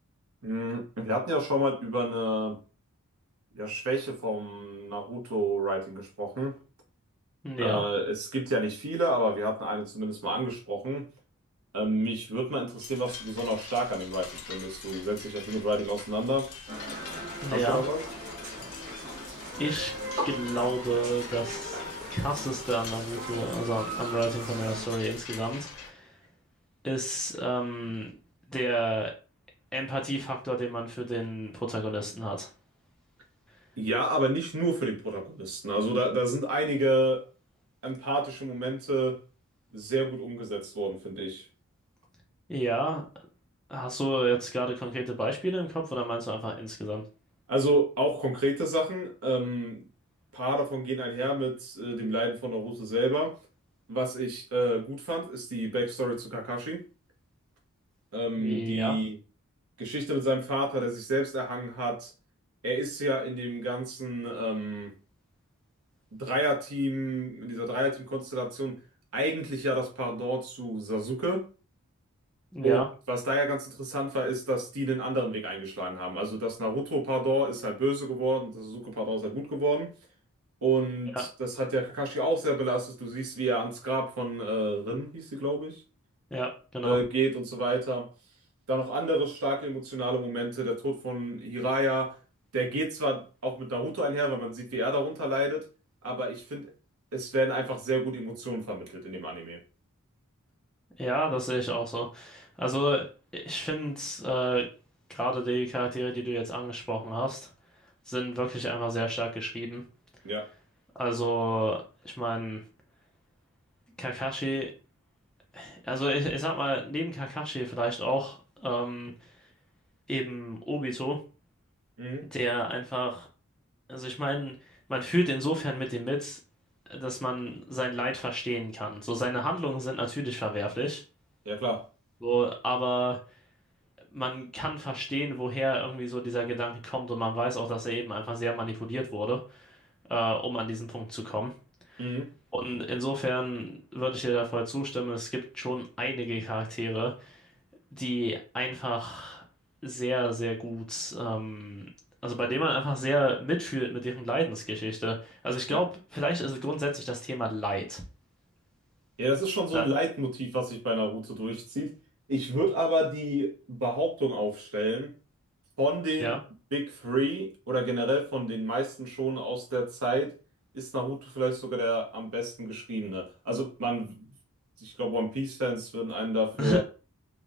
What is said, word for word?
Hm, wir hatten ja schon mal über eine ja, Schwäche vom Naruto-Writing gesprochen. Ja, Äh, es gibt ja nicht viele, aber wir hatten eine zumindest mal angesprochen. Ähm, mich würde mal interessieren, was du besonders stark an dem Writing findest. Du setzt dich ja viel mit Writing auseinander. Hast du da ja. was? Ich glaube, das krasseste an Naruto, also am Writing von der Story insgesamt, ist ähm, der Empathiefaktor, den man für den Protagonisten hat. Ja, aber nicht nur für die Protagonisten. Also da, da sind einige empathische Momente sehr gut umgesetzt worden, finde ich. Ja, hast du jetzt gerade konkrete Beispiele im Kopf oder meinst du einfach insgesamt? Also auch konkrete Sachen. Ähm, paar davon gehen einher mit äh, dem Leiden von Naruto selber. Was ich äh, gut fand, ist die Backstory zu Kakashi. Ähm, Ja, die Geschichte mit seinem Vater, der sich selbst erhangen hat. Er ist ja in dem ganzen ähm, Dreierteam, in dieser Dreierteam-Konstellation eigentlich ja das Pendant zu Sasuke. Und ja, was da ja ganz interessant war, ist, dass die den anderen Weg eingeschlagen haben. Also das Naruto-Pendant ist halt böse geworden, das Sasuke-Pendant ist halt gut geworden. Und ja, das hat ja Kakashi auch sehr belastet. Du siehst, wie er ans Grab von äh, Rin, hieß sie, glaube ich, ja, äh, genau. geht und so weiter. Dann noch andere starke emotionale Momente. Der Tod von Jiraiya, der geht zwar auch mit Naruto einher, weil man sieht, wie er darunter leidet, aber ich finde, es werden einfach sehr gut Emotionen vermittelt in dem Anime. Ja, das sehe ich auch so. Also, ich finde, äh, gerade die Charaktere, die du jetzt angesprochen hast, sind wirklich einfach sehr stark geschrieben. Ja, Also, ich meine, Kakashi, also ich, ich sag mal, neben Kakashi vielleicht auch ähm, eben Obito, mhm. der einfach, also ich meine, man fühlt insofern mit ihm mit, dass man sein Leid verstehen kann. So, seine Handlungen sind natürlich verwerflich, Ja klar. so, aber man kann verstehen, woher irgendwie so dieser Gedanke kommt und man weiß auch, dass er eben einfach sehr manipuliert wurde, äh, um an diesen Punkt zu kommen. Mhm. Und insofern würde ich dir da voll zustimmen. Es gibt schon einige Charaktere, die einfach sehr, sehr gut, ähm, also bei denen man einfach sehr mitfühlt mit deren Leidensgeschichte. Also ich Ja. glaube, vielleicht ist es grundsätzlich das Thema Leid. Ja, das ist schon so ein Da, Leitmotiv, was sich bei Naruto durchzieht. Ich würde aber die Behauptung aufstellen, von den ja, Big Three oder generell von den meisten schon aus der Zeit ist Naruto vielleicht sogar der am besten geschriebene. Also man, ich glaube, One Piece-Fans würden einen dafür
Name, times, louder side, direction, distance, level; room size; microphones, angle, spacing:
voice 1, 0.4-2.6 3.5-6.6 7.6-11.1 11.7-16.5 17.5-18.0 33.8-37.2 37.8-39.2 39.7-41.4 47.5-49.8 50.3-53.3 53.9-56.8 58.1-59.2 59.8-62.1 62.6-64.9 66.1-68.8 69.1-71.5 72.6-72.8 73.1-79.9 80.6-85.8 86.8-88.1 88.7-92.2 92.5-95.6 96.0-96.7 97.1-99.6 110.2-110.5 122.0-122.3 131.4-131.8 142.0-142.3 155.7-155.8 159.2-161.9 162.3-165.1 165.8-166.3 166.7-170.3 170.7-174.3 174.8-176.8, right 1 dB, 75° right, 0.8 m, -29 dB
voice 2, 7.4-7.8 17.4-17.8 19.6-20.0 20.3-21.8 22.1-26.1 26.8-28.1 28.5-29.1 29.7-32.5 42.5-43.0 43.7-47.0 58.4-59.0 72.5-72.9 81.1-81.3 86.3-87.0 101.0-103.1 103.3-104.7 105.1-107.5 108.1-109.8 111.0-112.6 114.0-114.7 115.5-119.3 120.1-121.2 122.3-123.3 123.9-124.6 124.9-126.4 126.9-131.0 132.2-133.2 134.1-139.8 140.1-141.5 141.9-142.1 142.5-147.5 147.9-149.4 149.8-151.9 152.2-158.0 159.7-159.9 166.2-166.4 176.6-176.8, right 1 dB, 5° left, 0.4 m, -31 dB
sound 1, 12.8-25.9, left 6 dB, 85° left, 0.5 m, -45 dB
sound 2, 16.7-24.9, equal, 35° right, 1.1 m, -38 dB
3.0 x 2.0 x 2.5 m
head